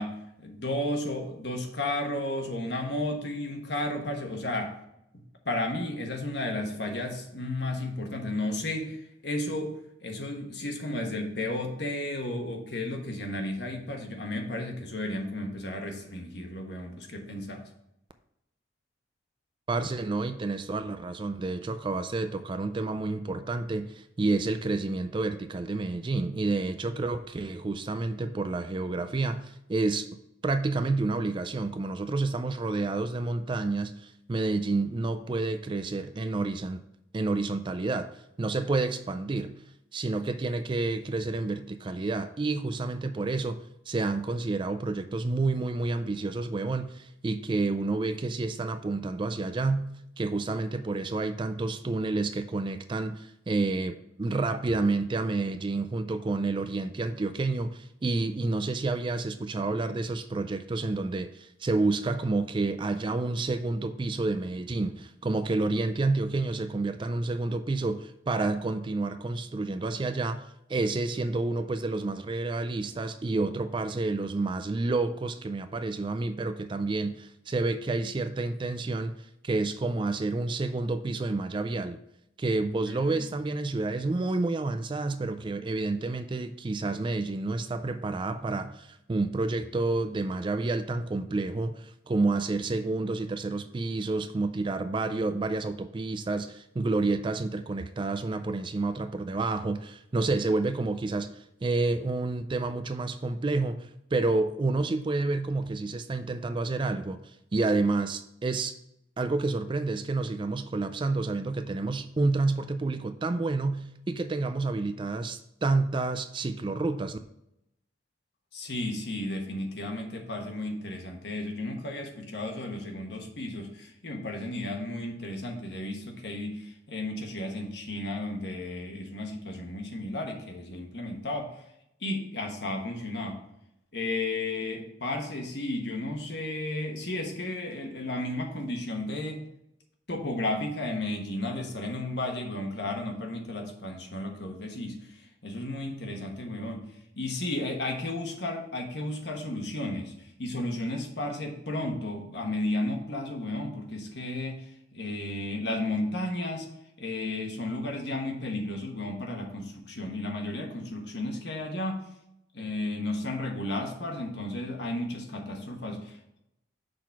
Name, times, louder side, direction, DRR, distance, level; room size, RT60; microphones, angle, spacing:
voice 1, 0.0-4.7 5.4-9.8 10.0-17.6 82.9-83.3 118.5-131.5 132.0-133.4 133.9-139.4 140.1-146.9 147.2-154.6 154.9-156.7 157.0-162.0 162.5-166.4, left 1 dB, 60° left, 3 dB, 1.3 m, -33 dB
voice 2, 19.7-30.1 30.4-36.8 37.1-38.1 38.4-39.5 39.9-43.6 43.9-49.8 50.2-79.1 79.4-82.0 82.4-107.2 107.5-108.7 109.2-117.2, right 3 dB, 25° right, 10 dB, 0.3 m, -29 dB
6.6 x 4.0 x 5.8 m, 0.79 s
head